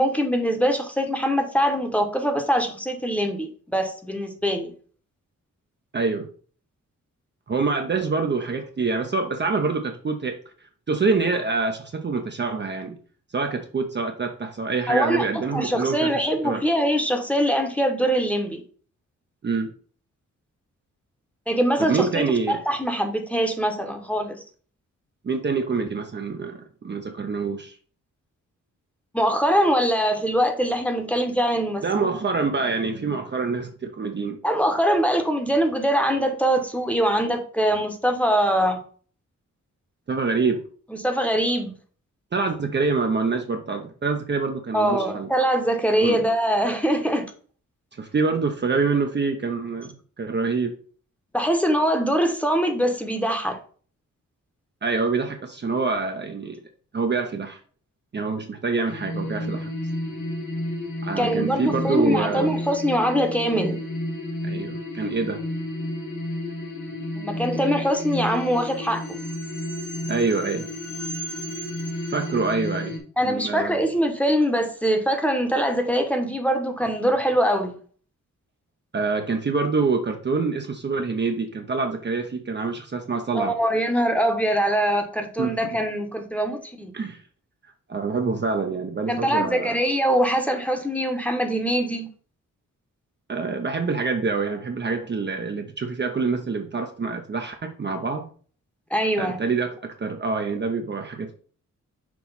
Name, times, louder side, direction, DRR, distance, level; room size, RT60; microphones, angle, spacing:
voice 1, 0.0-4.7 14.9-18.6 21.5-22.1 22.5-24.4 29.1-32.2 34.4-38.8 40.9-41.7 44.7-47.3 51.3-53.6 61.2-63.8 67.1-69.2 73.2-77.7 83.3-86.9 89.1-92.0 98.9-99.4, equal, 5° left, 4 dB, 1.0 m, -23 dB
voice 2, 5.9-6.3 7.5-10.4 10.9-13.0 13.3-16.6 19.4-19.7 21.8-22.6 25.2-27.8 31.8-34.4 40.1-40.6 42.3-45.3 46.0-46.2 48.0-50.8 54.8-56.6 56.9-57.6 58.1-59.7 61.0-62.5 64.4-65.4 70.1-70.7 72.1-73.0 73.2-73.8 78.9-83.5 85.4-85.5 86.9-87.2 87.9-89.8 93.3-98.3 99.2-101.4, right 4 dB, 35° right, 4 dB, 0.6 m, -26 dB
sound 1, 58.9-73.0, left 1 dB, 70° left, 2.2 m, -31 dB
6.0 x 3.0 x 5.5 m, 0.43 s
wide cardioid pair, 135°, 31 cm